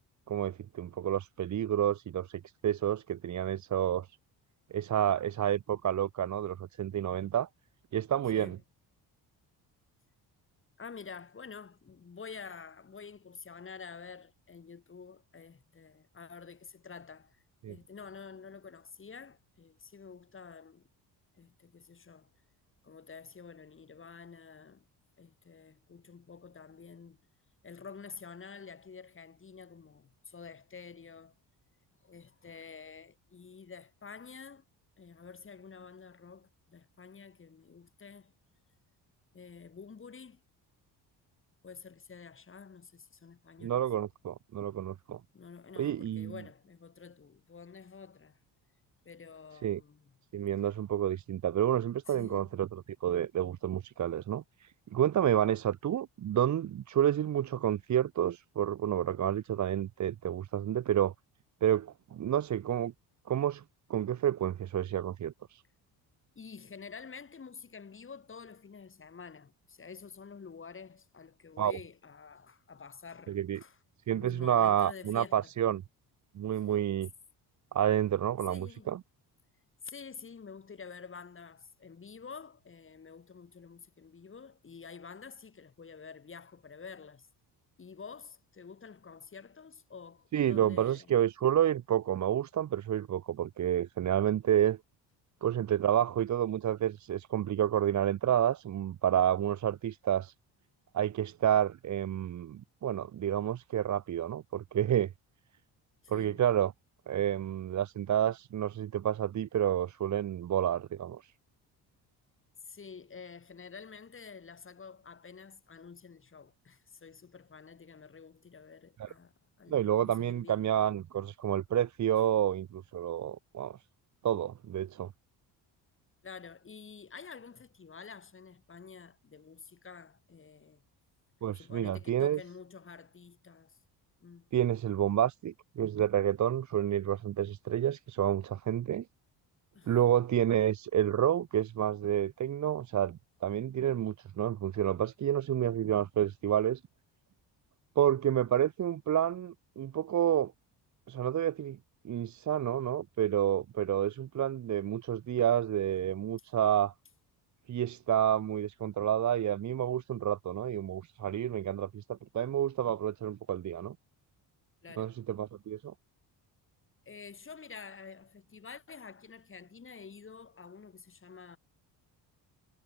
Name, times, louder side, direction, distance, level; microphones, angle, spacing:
voice 1, 0.3-4.1 4.7-7.5 7.9-8.6 17.6-17.8 43.6-45.2 45.8-46.3 49.6-49.8 50.3-52.7 53.0-61.1 61.6-62.9 63.3-63.6 63.9-65.6 71.6-71.7 73.3-73.6 74.1-75.8 76.4-77.1 77.7-79.0 90.3-94.8 95.4-100.3 100.9-105.1 106.1-106.7 107.1-111.2 119.0-119.1 119.7-123.8 124.2-125.1 131.4-132.4 134.5-139.0 139.9-146.8 148.0-150.5 151.1-151.8 152.0-156.9 157.7-163.9 165.0-165.9, right 10 dB, 45° right, 1.0 m, -29 dB
voice 2, 10.8-17.4 17.7-20.9 21.3-22.3 22.8-24.9 25.2-27.2 27.6-31.3 32.0-34.6 35.0-38.3 39.3-40.4 41.6-43.8 45.3-48.4 49.0-50.1 52.1-52.6 66.3-73.8 74.1-75.8 76.5-76.7 78.5-78.9 79.8-87.3 87.8-91.2 106.0-106.4 112.6-119.3 119.6-120.6 126.2-130.8 131.5-133.8 134.2-134.5 139.7-140.1 164.8-165.2 167.0-171.6, left 5 dB, 30° left, 6.1 m, -49 dB
cardioid pair, 125°, 41 cm